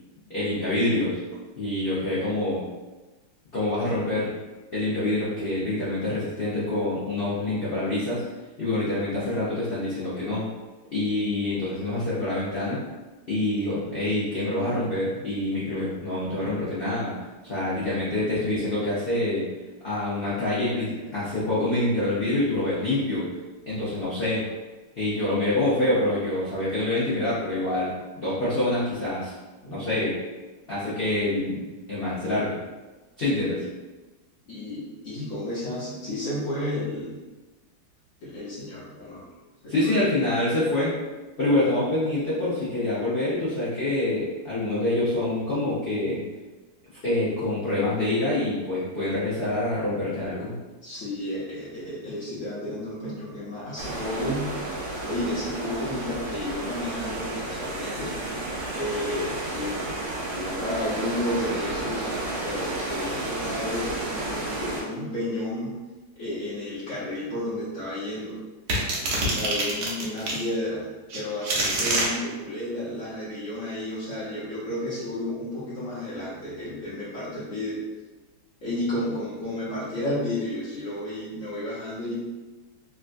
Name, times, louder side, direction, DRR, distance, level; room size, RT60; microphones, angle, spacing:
voice 1, 0.3-1.2 1.6-2.6 3.5-4.3 4.7-8.2 8.6-10.5 10.9-12.8 13.3-17.1 17.4-19.5 19.8-23.3 23.7-24.4 25.0-29.3 29.7-30.2 30.7-31.6 31.9-32.6 33.2-33.7 39.7-40.9 41.4-46.2 47.0-50.6, left 1 dB, 85° left, -10 dB, 0.5 m, -26 dB
voice 2, 29.6-29.9 34.5-37.2 38.2-39.2 39.6-40.1 50.8-54.6 55.0-58.3 58.7-59.9 60.3-65.7 66.2-68.4 69.3-77.8 78.6-82.1, left 1 dB, 55° left, -9 dB, 1.0 m, -32 dB
sound 1, 53.8-64.8, right 2 dB, 85° right, 1.5 m, -32 dB
sound 2, 68.7-70.4 71.1-72.1, right 2 dB, 70° right, 1.3 m, -25 dB
3.6 x 2.3 x 2.5 m, 1.2 s
omnidirectional pair, 2.1 m